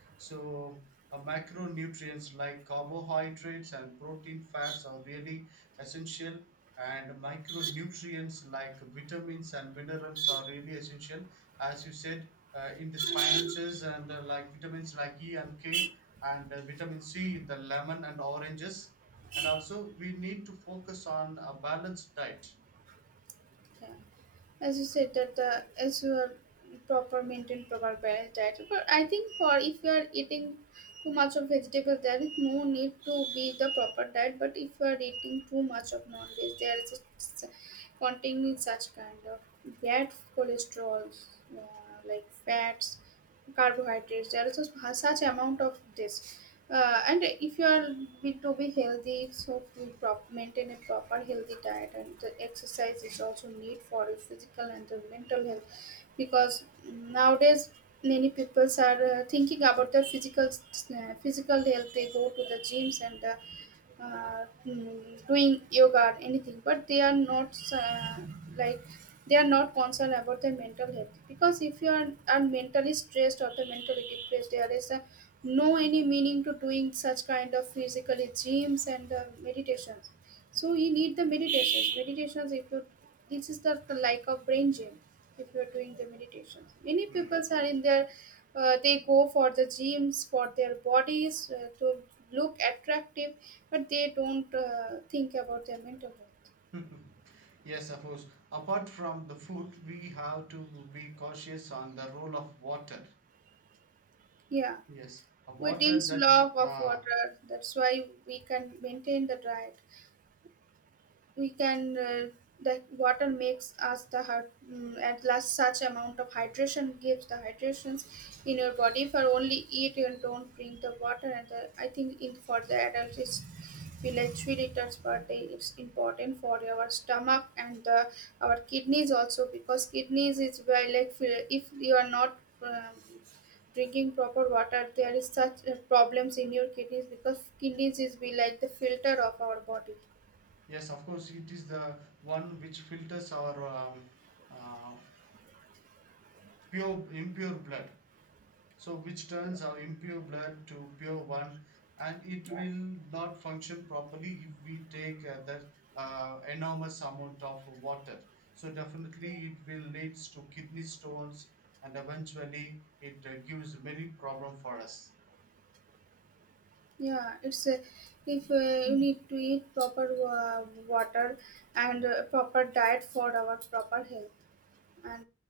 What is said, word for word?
So, uh, macronutrients like carbohydrates and protein fats are really essential, and micronutrients like vitamins and minerals are really essential. As you said, uh, in the spinaches and uh, like vitamins like E and K, and uh, vitamin C in the lemon and oranges. And also, we need to focus on a balanced diet. Yeah. As you said that uh, as you are proper maintain proper balanced diet, but I think for if you are eating too much of vegetable, there is no need to be the proper diet. But if you are eating too much of non-veg, there is a, containing such kind of bad cholesterol, uh, like fats, carbohydrates. There is a, such amount of this. Uh, and if you are be to be healthy, so to prop, maintain a proper healthy diet, and the exercise is also need for your physical and the mental health, because nowadays many people are uh, thinking about their physical uh, physical health. They go to the gyms and uh, uh, mm, doing yoga or anything, but they are not uh, like they are not concerned about their mental health, because if you are, are mentally stressed or the mentally depressed, there is a no any meaning to doing such kind of physically gyms and uh, meditations. So you need the meditations meditations if you, this is the, the like of brain gym. If you are doing the meditations, many people are in their uh, they go for the gyms for their bodies uh, to look attractive, but they don't uh, think about their mental health. Yes, of course. Apart from the food, we have to be cautious on the role of water. Yeah, Yes, a we water drink that lot of uh, water. That's why we can maintain the diet. We can uh, the water makes us the heart mm, at last such amount of hydration gives the hydrations in your body. If you only eat and don't drink the water, and the, I think in for the adults it's be like three liters per day. It's important for our stomach and the, our kidneys also, because kidneys is very like fi- if you are not um, drinking proper water, there is such uh, problems in your kidneys, because kidneys is be like the filter of our body. yes, of course, it is the one which filters our um, uh, pure impure blood. So, which turns our impure blood to pure one, and it will not function properly if we take uh, that uh, enormous amount of water. So, definitely, it will leads to kidney stones, and eventually, it uh, gives many problem for us. Yeah, it's a, if uh, you need to eat proper uh, water and uh, proper diet for our proper health. And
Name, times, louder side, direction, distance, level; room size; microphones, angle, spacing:
voice 1, 0.2-0.8 1.1-6.5 6.8-15.9 16.2-18.9 19.4-22.5 87.1-87.4 96.7-103.1 104.9-106.4 106.6-107.0 140.7-145.3 146.7-148.0 148.8-158.2 158.6-161.4 161.8-165.1, right 3 dB, 70° right, 0.7 m, -40 dB
voice 2, 13.0-13.5 15.7-15.9 19.3-19.5 23.8-23.9 24.6-26.3 26.7-30.5 31.0-36.8 37.6-39.4 39.6-40.1 40.4-41.1 41.5-42.2 42.5-42.9 43.6-46.4 46.7-54.2 54.6-56.6 56.8-57.7 58.0-63.6 64.0-69.0 69.3-71.0 71.4-75.0 75.4-80.0 80.5-82.8 83.3-85.0 85.5-86.4 86.8-88.1 88.5-92.0 92.3-93.3 93.7-96.1 104.5-104.8 105.6-109.7 111.4-112.3 112.6-132.3 132.6-132.9 133.8-137.4 137.6-140.0 152.5-152.6 167.0-167.8 168.3-171.4 171.7-174.3 175.0-175.2, right 5 dB, 40° right, 0.3 m, -30 dB
3.9 x 2.5 x 3.3 m
head